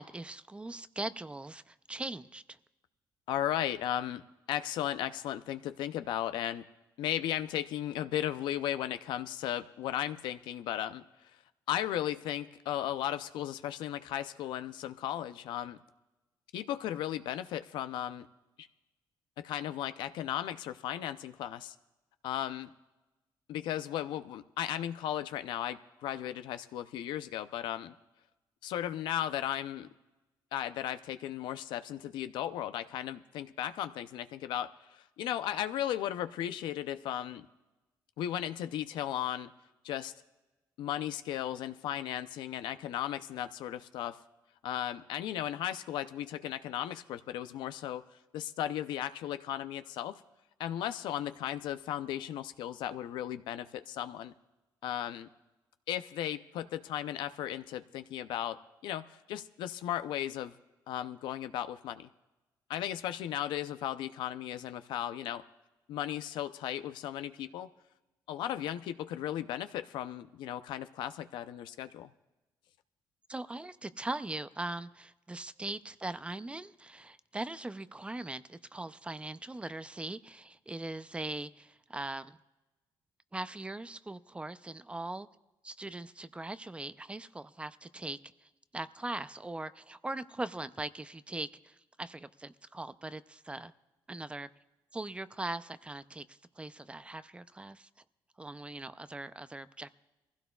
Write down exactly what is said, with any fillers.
if school schedules changed? All right. Um, excellent, excellent thing to think about. And maybe I'm taking a bit of leeway when it comes to what I'm thinking, but um, I really think a, a lot of schools, especially in like high school and some college, um, people could really benefit from um, a kind of like economics or financing class. Um, because what, what I, I'm in college right now. I graduated high school a few years ago, but um, sort of now that I'm uh, that I've taken more steps into the adult world, I kind of think back on things and I think about, you know, I, I really would have appreciated if um, we went into detail on just money skills and financing and economics and that sort of stuff. Um, and, you know, in high school, I, we took an economics course, but it was more so the study of the actual economy itself and less so on the kinds of foundational skills that would really benefit someone. Um, if they put the time and effort into thinking about, you know, just the smart ways of um, going about with money. I think especially nowadays with how the economy is and with how, you know, money is so tight with so many people, a lot of young people could really benefit from, you know, a kind of class like that in their schedule. So I have to tell you, um, the state that I'm in, that is a requirement. It's called financial literacy. It is a um, half year school course, and all students to graduate high school have to take that class or or an equivalent. Like if you take, I forget what it's called, but it's uh, another full year class that kind of takes the place of that half year class, along with you know other other objectives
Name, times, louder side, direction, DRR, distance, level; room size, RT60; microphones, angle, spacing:
voice 1, 0.0-2.6 73.3-82.4 83.3-85.3 85.6-93.7 94.1-94.5 94.9-97.9 98.4-100.0, right 2 dB, 15° right, 14 dB, 0.5 m, -40 dB
voice 2, 3.3-6.6 7.0-11.3 11.7-15.8 16.5-18.3 18.6-18.7 19.4-21.8 22.2-22.7 23.5-27.9 28.6-29.9 30.5-37.5 38.2-39.5 39.8-40.1 40.8-44.2 44.6-48.0 48.3-50.1 50.6-54.3 54.8-55.3 55.9-60.5 60.9-62.1 62.7-65.4 65.9-67.7 68.3-72.1, left 11 dB, 85° left, 11 dB, 0.6 m, -36 dB
23.0 x 16.0 x 2.3 m, 1.1 s
cardioid pair, 90°, 8 cm